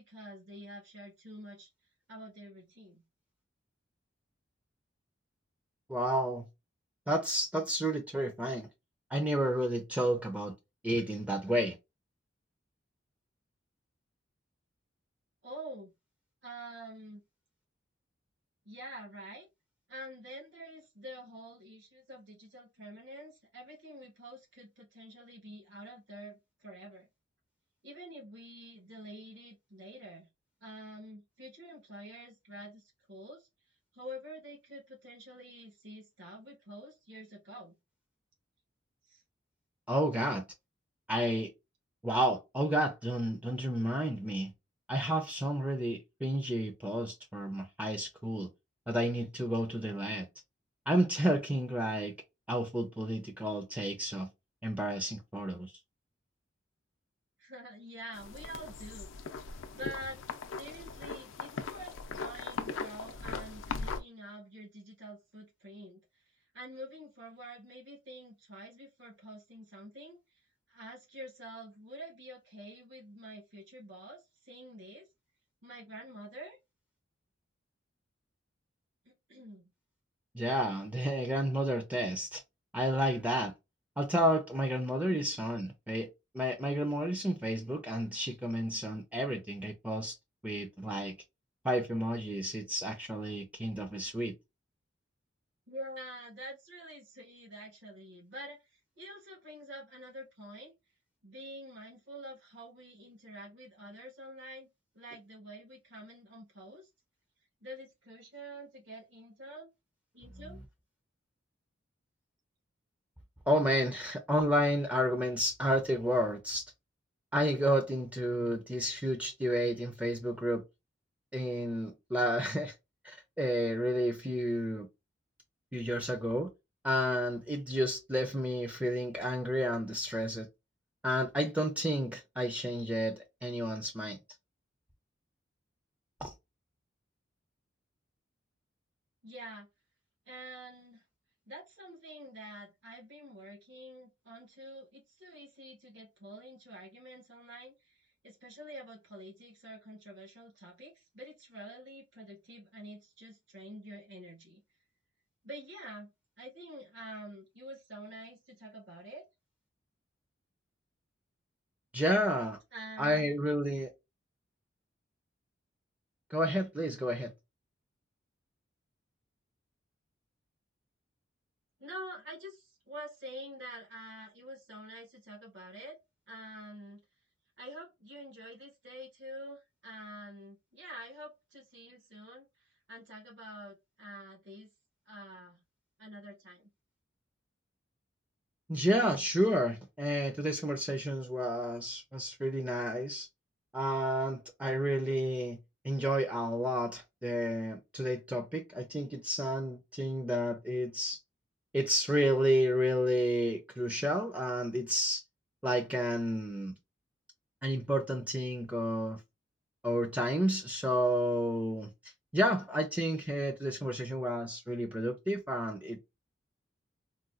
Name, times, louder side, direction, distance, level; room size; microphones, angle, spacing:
voice 1, 0.0-1.7 2.1-3.0 15.4-15.9 16.4-17.2 18.6-19.5 19.9-27.1 27.8-30.3 30.6-33.5 33.9-37.7 39.0-39.2 40.1-40.2 57.4-59.4 59.7-60.2 60.5-75.1 75.6-76.6 79.0-79.7 95.7-100.7 101.2-104.7 104.9-106.9 107.6-109.7 110.1-110.6 139.2-139.7 140.3-141.0 141.5-154.6 155.4-156.1 156.4-159.2 162.7-163.3 171.8-176.0 176.3-177.0 177.6-184.7 185.1-185.6 186.0-186.7, equal, 70° right, 1.4 m, -47 dB
voice 2, 5.9-6.5 7.1-8.7 9.1-10.5 10.8-11.8 39.9-40.4 41.1-41.5 42.0-44.5 44.9-48.5 48.9-50.3 50.9-52.1 52.5-54.3 54.6-55.7 80.3-82.4 82.7-83.5 84.0-86.1 86.3-90.1 90.4-91.2 91.6-94.3 113.5-116.6 117.3-120.6 121.3-122.7 123.0-124.9 125.7-126.5 126.8-130.5 131.0-134.2 136.2-136.3 161.9-162.6 163.0-163.9 166.3-167.3 188.7-193.3 193.7-195.6 195.8-201.2 201.7-205.2 205.6-206.7 207.6-209.2 209.8-211.9 212.3-216.0, equal, 5° right, 0.4 m, -31 dB
sound 1, 58.1-64.0, left 4 dB, 85° left, 0.5 m, -39 dB
3.8 x 2.2 x 2.4 m
head